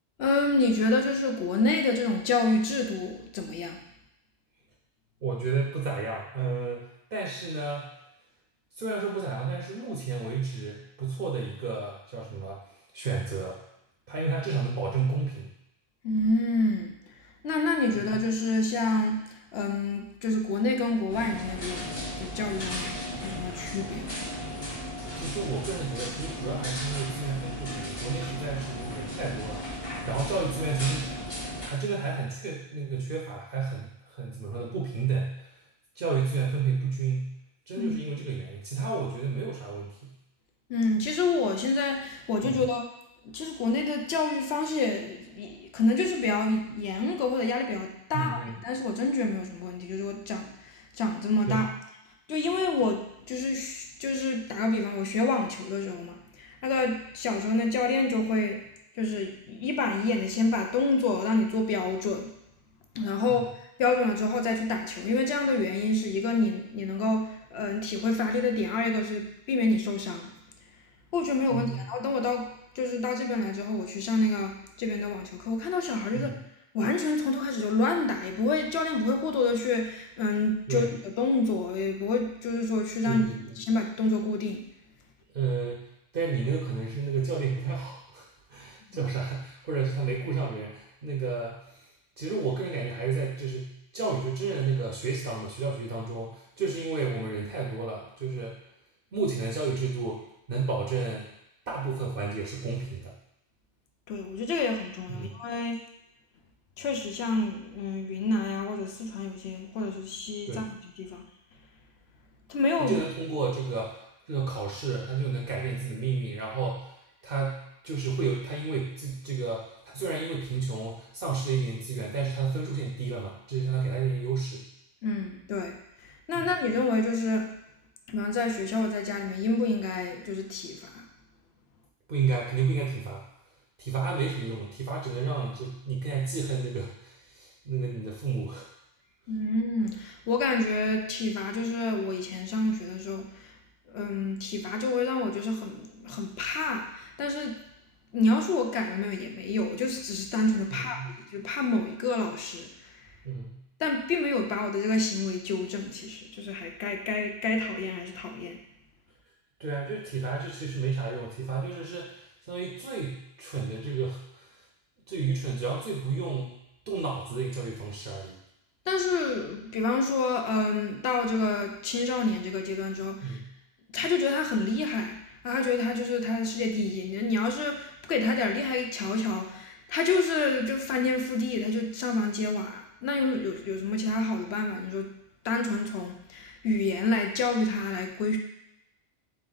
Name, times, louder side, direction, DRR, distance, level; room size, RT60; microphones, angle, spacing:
voice 1, 0.2-3.8 16.0-16.9 17.4-23.0 23.2-24.3 37.8-38.0 40.7-42.9 43.2-51.7 52.3-58.6 59.0-62.3 62.9-70.3 71.1-72.5 72.7-76.3 76.7-83.3 83.6-84.6 88.9-89.1 104.1-105.8 106.8-111.3 112.5-113.0 125.0-127.5 128.1-131.1 139.3-143.6 143.9-147.6 148.1-153.1 153.8-158.6 168.9-173.4 173.9-185.1 185.4-188.4, left 3 dB, 70° left, 4 dB, 0.8 m, -28 dB
voice 2, 5.2-7.9 8.8-13.6 14.1-15.5 25.1-31.2 31.6-35.5 35.9-37.3 37.7-40.1 42.4-42.6 48.1-48.5 51.5-51.6 63.3-63.4 71.5-71.9 76.1-76.3 80.7-80.9 83.0-83.4 85.3-85.8 86.1-91.9 92.2-98.6 99.1-101.3 101.7-103.1 105.1-105.4 110.5-110.7 112.8-116.9 117.2-124.7 126.3-126.5 132.1-133.2 133.8-138.7 150.7-151.2 153.2-153.6 159.6-164.6 165.1-166.6 166.9-168.4 173.2-173.5, right 5 dB, 60° right, -2 dB, 0.8 m, -31 dB
sound 1, 21.1-31.7, equal, 25° left, 0.8 m, -36 dB
3.8 x 3.4 x 3.8 m, 0.83 s
omnidirectional pair, 1.1 m